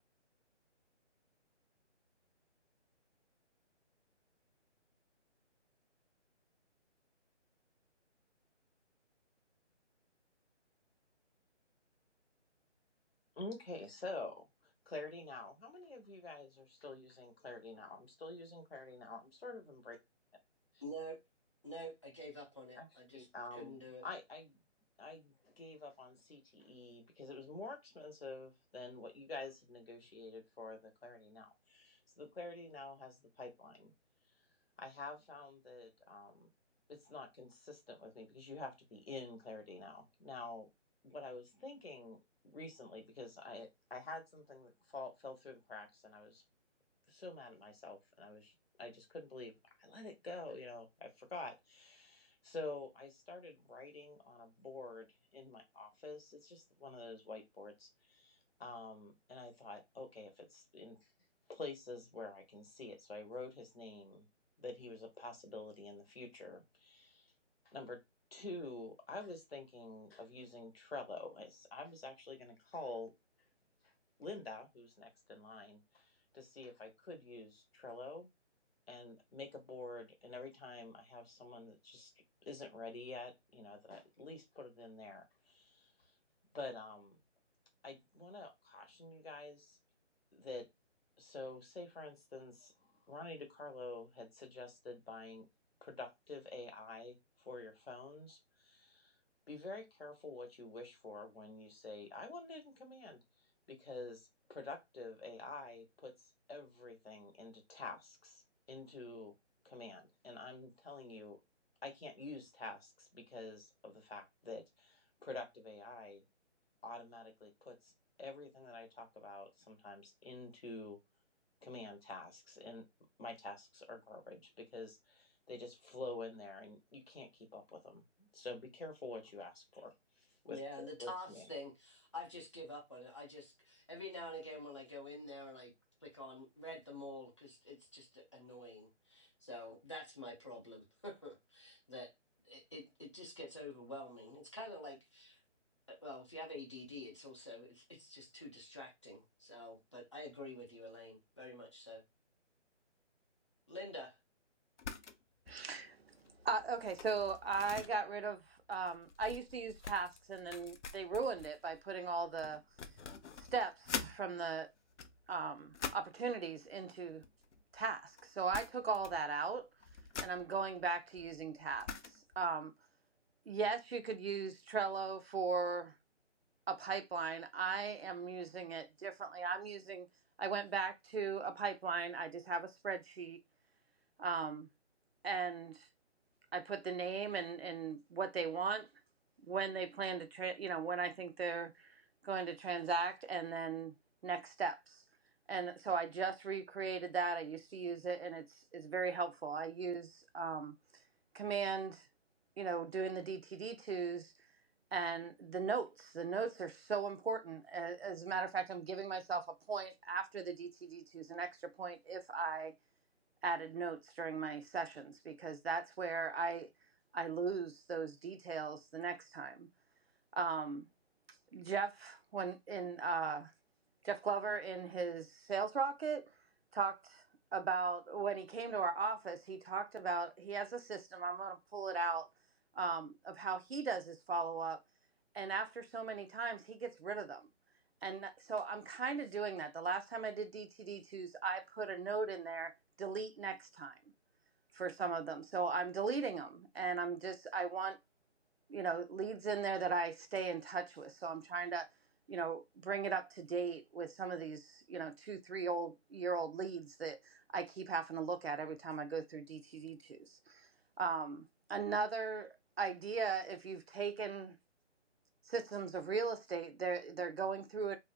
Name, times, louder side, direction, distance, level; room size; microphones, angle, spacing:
voice 1, 13.4-20.0 20.7-20.8 22.7-23.8 24.0-24.6 25.0-33.9 34.8-36.5 36.9-40.7 41.0-42.2 42.4-46.4 47.1-49.5 49.8-61.0 61.5-64.3 64.6-67.3 67.6-68.0 68.3-73.1 74.2-78.3 78.9-82.1 82.5-85.9 86.5-87.2 87.8-89.8 90.3-90.6 91.2-92.7 93.1-95.5 95.8-99.1 99.5-103.2 103.7-106.1 106.5-108.4 108.7-109.3 109.6-111.4 111.8-116.2 116.8-117.9 118.2-121.0 121.6-122.8 123.2-130.6 131.0-131.5, left 3 dB, 55° left, 0.9 m, -49 dB
voice 2, 20.8-21.2 21.6-23.3 23.6-24.0 130.5-135.7 136.0-142.1 142.4-145.4 145.9-152.0 153.7-154.2, left 1 dB, 25° left, 0.6 m, -48 dB
sound 1, 154.8-155.2 155.5-155.7 156.1-164.2 164.8-166.2 167.1-167.9 168.2-168.3 168.5-169.3 169.6-172.4, left 6 dB, 75° left, 0.5 m, -46 dB
voice 3, 155.5-156.0 156.4-158.4 158.7-162.6 163.5-164.7 165.3-167.2 167.7-169.7 170.2-171.9 172.4-172.7 173.5-175.9 176.7-180.1 180.4-183.4 184.2-184.7 185.2-185.9 186.5-188.9 189.4-191.9 192.2-193.9 194.2-195.0 195.5-198.5 198.7-200.7 201.3-202.0 202.6-204.3 204.9-212.7 213.4-216.7 217.1-219.7 220.4-220.9 221.5-223.5 224.0-226.2 226.7-227.2 227.5-232.3 232.8-234.8 235.3-237.5 238.0-242.7 243.0-244.0 244.7-248.0 248.7-251.9 252.3-260.7 261.0-261.4 261.7-264.6 265.5-268.0, right 5 dB, 60° right, 0.4 m, -38 dB
2.5 x 2.1 x 2.5 m
figure-of-eight pair, 160°, 36 cm